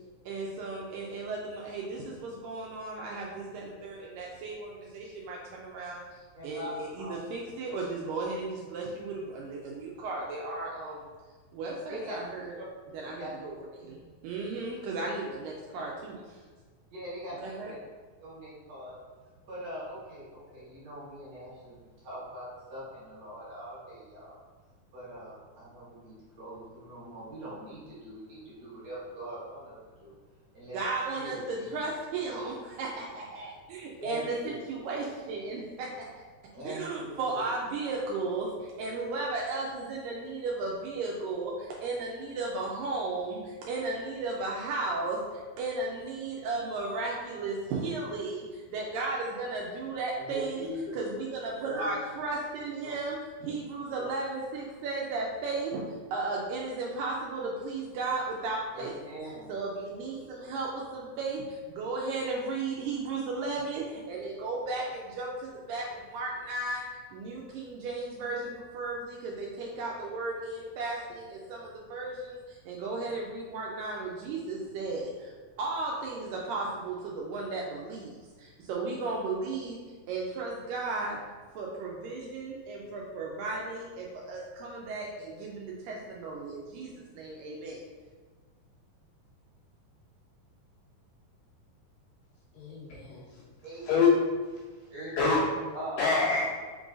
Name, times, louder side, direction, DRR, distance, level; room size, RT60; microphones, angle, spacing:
voice 1, 0.2-11.1 11.5-12.6 12.9-16.4 17.4-17.7 30.7-36.1 36.6-55.8 56.1-59.0 59.5-66.9 67.1-75.3 75.6-79.8 80.1-81.2 81.5-87.8, right 3 dB, 90° right, -3 dB, 1.9 m, -35 dB
voice 2, 6.3-6.7 7.0-7.2 11.9-12.1 12.6-12.7 13.2-13.3 16.9-17.8 18.2-19.0 19.5-24.4 24.9-30.2 30.5-30.8 31.1-31.8 34.0-34.5 36.5-37.5 50.2-51.0 51.6-52.1 52.8-53.0 54.0-54.2 58.7-59.5 93.6-93.8 94.9-95.1 95.7-96.1, equal, 55° right, -9 dB, 2.0 m, -42 dB
voice 3, 92.5-93.4 93.8-94.1 94.5-94.6 95.0-95.4 96.0-96.4, left 5 dB, 75° left, -6 dB, 2.1 m, -26 dB
5.5 x 3.8 x 2.4 m, 1.4 s
omnidirectional pair, 4.4 m